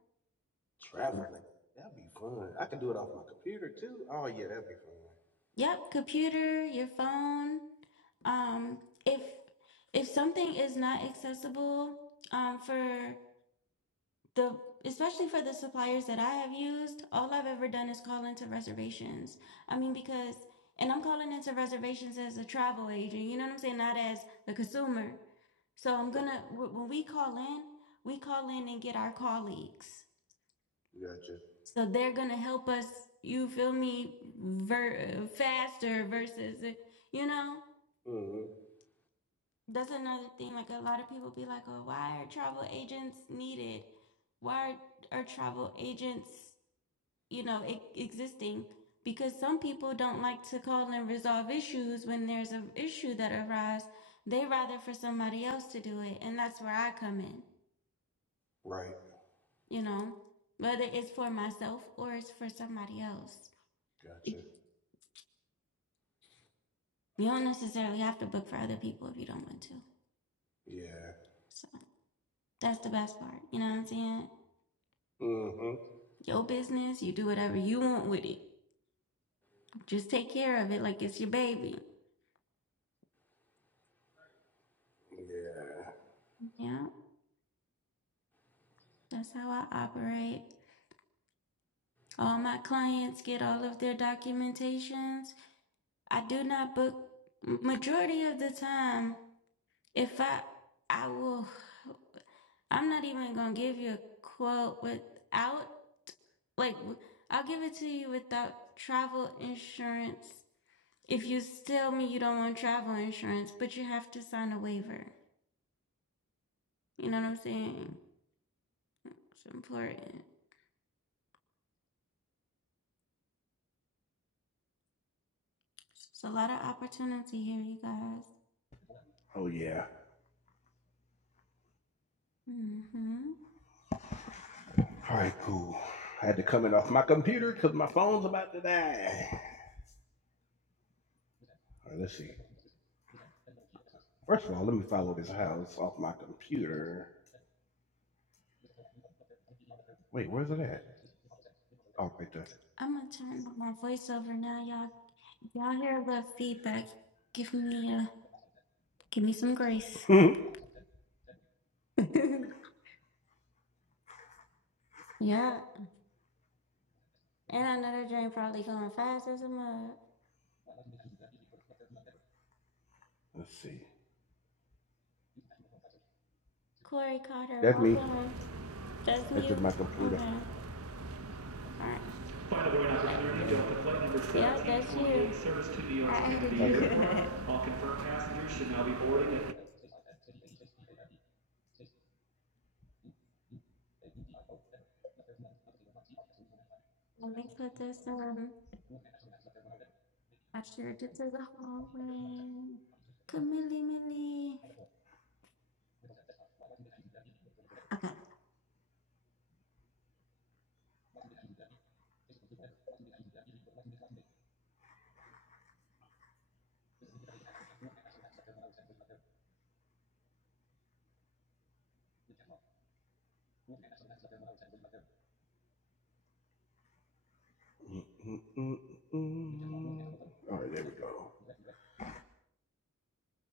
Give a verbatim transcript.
Traveling. That'd be fun. I can do it off my computer too. Oh yeah, that'd be fun. Yep, computer, your phone. Um, if if something is not accessible, um, for the especially for the suppliers that I have used, all I've ever done is call into reservations. I mean, because and I'm calling into reservations as a travel agent. You know what I'm saying? Not as the consumer. So I'm gonna when we call in, we call in and get our colleagues. Gotcha. So they're gonna help us. You feel me? Ver- faster versus, you know. Mm-hmm. That's another thing. Like a lot of people be like, "Oh, why are travel agents needed? Why are, are travel agents, you know, e- existing?" Because some people don't like to call and resolve issues when there's an issue that arises. They rather for somebody else to do it, and that's where I come in. Right. You know, whether it's for myself or it's for somebody else. Gotcha. You don't necessarily have to book for other people if you don't want to. Yeah. So that's the best part. You know what I'm saying? Mm-hmm. Your business, you do whatever you want with it. Just take care of it like it's your baby. Yeah. Yeah. That's how I operate. All my clients get all of their documentations. I do not book majority of the time. If I, I will, I'm not even going to give you a quote without, like, I'll give it to you without travel insurance. If you tell me you don't want travel insurance, but you have to sign a waiver. You know what I'm saying? It's important. It's a lot of opportunity here, you guys. Oh, yeah. Mm-hmm. All right, cool. I had to come in off my computer because my phone's about to die. All right, let's see. First of all, let me follow this house off my computer. Wait, where's it at? Oh, right there. I'm gonna turn on my voiceover now, y'all. Y'all hear the feedback? Give me a, give me some grace. Yeah. And I know that drink probably going fast as a mug. Let's see. Corey Carter. That's me. That's me. That's my computer. Okay. All right. Yeah, that's you. Service to New York City Airport. All confirmed passengers should now be boarding. Let me put this on. I shared it to the hallway. Camille, Millie. Okay. Mm, mm, mm, mm. All right, there we go.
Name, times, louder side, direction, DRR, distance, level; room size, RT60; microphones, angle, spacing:
voice 1, 0.8-1.4 1.8-5.1 26.1-26.2 30.9-31.4 38.0-38.5 58.6-59.2 64.0-64.4 70.7-71.2 75.2-75.8 84.2-84.3 85.1-86.0 86.6-86.7, left 1 dB, 10° left, 3 dB, 4.1 m, -42 dB
voice 2, 5.6-7.6 8.2-8.8 9.1-9.3 9.9-12.0 12.3-13.1 14.4-14.6 14.8-20.4 20.8-25.2 25.8-27.6 28.0-30.0 31.8-32.9 33.2-36.8 37.1-37.6 39.7-43.8 44.4-44.8 45.1-46.2 47.3-48.6 49.0-57.4 59.7-60.2 60.6-63.4 64.2-64.3 67.2-69.8 72.6-74.3 76.3-78.4 79.7-81.8 86.4-86.9 89.1-90.4 92.2-95.5 96.1-96.9 97.4-99.2 99.9-100.5 100.9-102.0 102.7-104.0 104.2-105.0 105.3-105.7 106.6-107.0 107.3-110.3 111.1-115.0 117.0-118.0 119.0-119.1 119.5-120.2 126.1-128.2 132.5-133.4 152.8-154.9 155.2-156.8 157.3-158.1 159.1-160.1 162.0-162.5 162.9-163.0 165.2-165.9 167.5-170.0 176.8-178.3 179.0-179.7 179.9-180.5 181.8-182.0 183.0-183.6 184.1-185.3 186.0-187.3 197.2-198.5 200.5-202.8 203.3-204.6 207.9-208.1, left 3 dB, 55° left, 10 dB, 1.3 m, -35 dB
voice 3, 129.3-129.9 133.9-139.7 141.9-142.3 143.1-143.3 144.3-147.1 150.1-150.8 151.9-152.5 160.0-160.6 164.1-164.3 164.9-165.1 173.3-173.9 177.6-178.0 179.6-180.2 186.6-186.9 189.2-189.6 194.3-194.6 207.7-207.8 212.9-213.0 215.2-215.3 217.3-217.9 227.8-228.8 229.1-231.3 232.0-232.2, left 2 dB, 30° left, 8 dB, 1.1 m, -32 dB
sound 1, 177.8-189.5, right 3 dB, 75° right, 1.7 m, -34 dB
26.5 x 24.5 x 7.5 m, 0.74 s
head